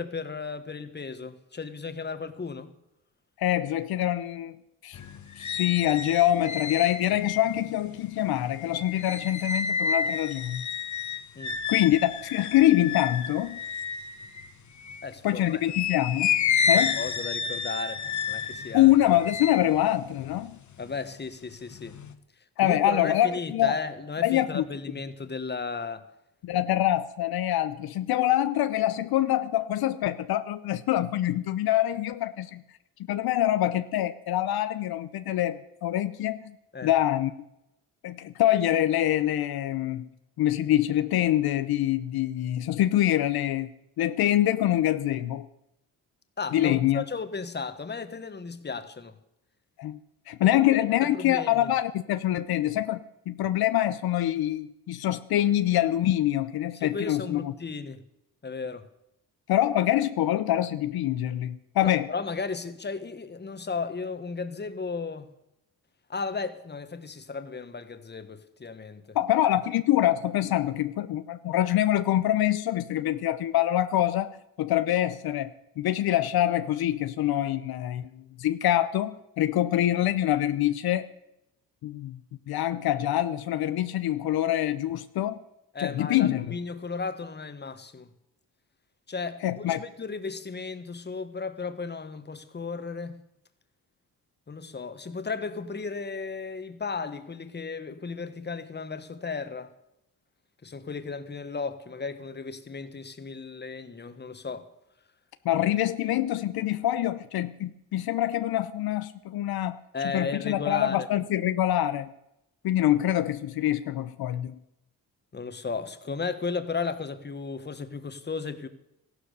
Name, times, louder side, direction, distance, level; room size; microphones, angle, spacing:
voice 1, 0.0-2.7 11.3-11.6 15.0-15.6 16.7-18.9 20.8-22.0 22.6-26.0 36.7-36.9 46.4-49.1 50.4-51.7 56.7-58.0 58.4-58.9 61.8-65.3 66.1-69.2 85.7-88.1 89.1-93.2 94.5-99.7 100.6-104.7 109.9-111.1 115.3-118.7, left 4 dB, 30° left, 1.4 m, -35 dB
voice 2, 3.4-4.5 4.8-5.0 5.4-10.6 11.7-13.6 15.2-16.3 16.7-17.0 18.7-20.5 22.6-23.8 24.2-24.6 26.4-32.6 33.1-36.6 36.8-37.3 38.0-40.1 40.4-43.7 44.0-45.5 46.5-47.0 49.8-50.0 50.3-53.0 53.3-57.5 59.5-62.1 69.1-74.3 74.6-78.1 78.4-81.1 81.8-82.2 82.5-85.4 85.8-86.5 89.4-89.8 105.4-109.8 110.1-112.1 112.6-114.6, left 13 dB, 80° left, 0.8 m, -25 dB
sound 1, 4.9-15.1 15.6-21.1 21.5-22.1, left 6 dB, 50° left, 1.4 m, -31 dB
15.0 x 11.5 x 6.8 m
cardioid pair, 90°, 37 cm